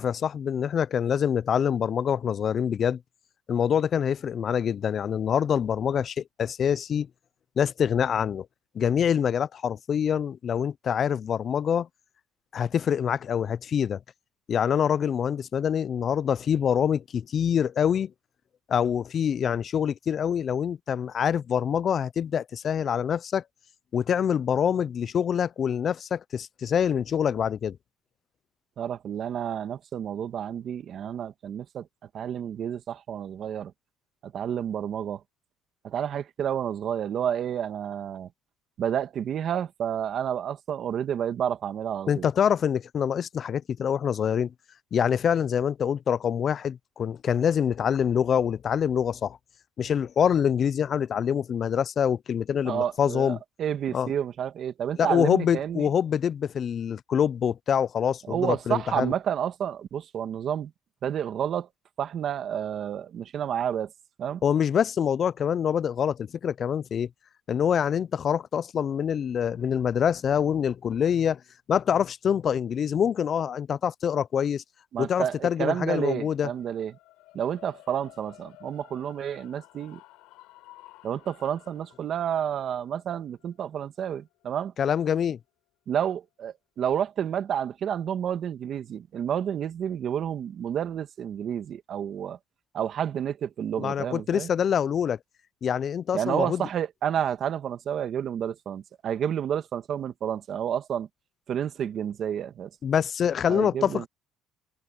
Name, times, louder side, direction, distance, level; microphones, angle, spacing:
voice 1, 0.0-3.0 3.5-7.1 7.6-8.5 8.7-11.9 12.5-14.0 14.5-18.1 18.7-23.4 23.9-27.8 42.1-44.5 44.9-49.4 49.8-53.4 53.9-54.1 55.0-59.1 64.4-67.1 67.5-71.4 71.7-74.6 75.0-76.5 84.8-85.4 93.8-95.2 95.6-96.7 102.8-104.1, left 8 dB, 40° left, 0.4 m, -25 dB
voice 2, 28.8-31.9 32.1-33.7 34.2-35.2 35.8-38.3 38.8-42.3 52.7-55.9 58.3-60.7 61.0-61.7 62.0-63.9 64.2-64.4 74.9-77.0 77.3-80.0 81.0-84.7 85.9-92.4 92.7-94.5 96.1-101.1 101.5-102.7 103.5-104.0, right 9 dB, 50° right, 1.8 m, -30 dB
sound 1, 76.3-86.5, left 19 dB, 80° left, 6.9 m, -54 dB
cardioid pair, 115°, 0 cm